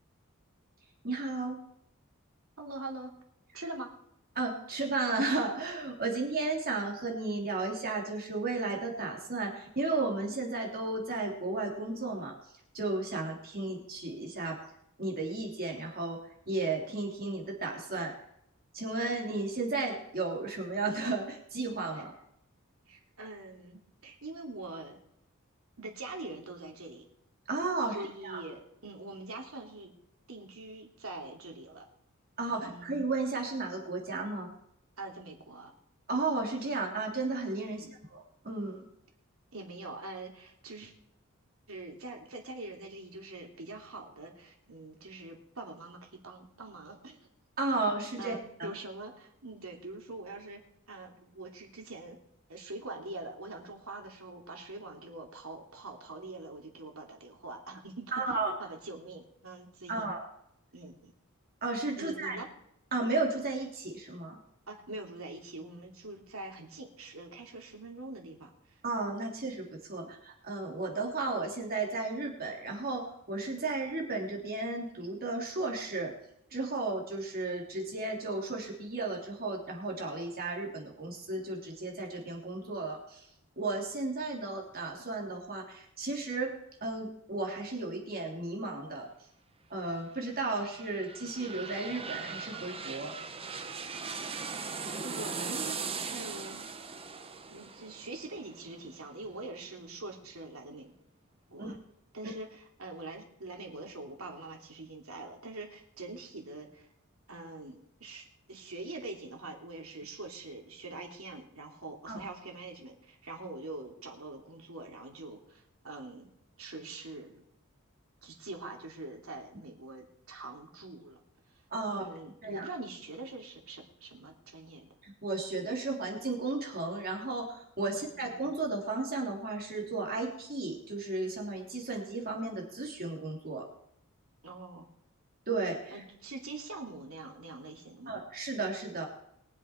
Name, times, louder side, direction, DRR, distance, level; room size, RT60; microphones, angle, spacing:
voice 1, 1.0-1.6 4.3-12.3 12.7-14.6 15.0-16.2 16.5-18.1 18.7-22.1 27.5-28.0 28.2-28.4 32.4-34.5 36.1-38.8 47.6-48.7 58.1-58.5 59.9-60.3 61.6-62.4 62.9-64.4 68.8-73.0 73.3-76.1 76.5-83.2 83.6-86.5 86.8-89.1 89.7-93.1 101.6-101.8 102.2-102.3 112.1-112.2 121.7-122.1 122.4-122.7 125.0-133.6 135.5-136.0 138.1-139.1, right 3 dB, 45° right, -1 dB, 3.3 m, -34 dB
voice 2, 2.6-3.1 3.5-3.9 21.9-22.1 22.9-25.0 25.8-27.0 27.9-29.9 30.3-31.9 32.5-32.9 35.0-35.7 37.7-37.9 39.5-40.9 41.7-47.2 48.2-50.6 50.9-52.2 52.5-58.1 58.6-60.1 60.7-61.1 62.0-62.5 64.7-68.8 70.0-70.1 94.8-95.8 96.1-96.6 97.5-100.9 101.5-101.7 102.1-106.9 107.3-116.3 116.6-117.4 118.2-121.2 121.9-124.9 127.9-128.3 134.4-134.9 135.9-138.2, right 2 dB, 80° right, 2 dB, 2.9 m, -44 dB
sound 1, 90.2-99.8 100.2-100.3, right 5 dB, 25° right, 1.0 m, -40 dB
22.5 x 7.6 x 4.5 m, 0.76 s
head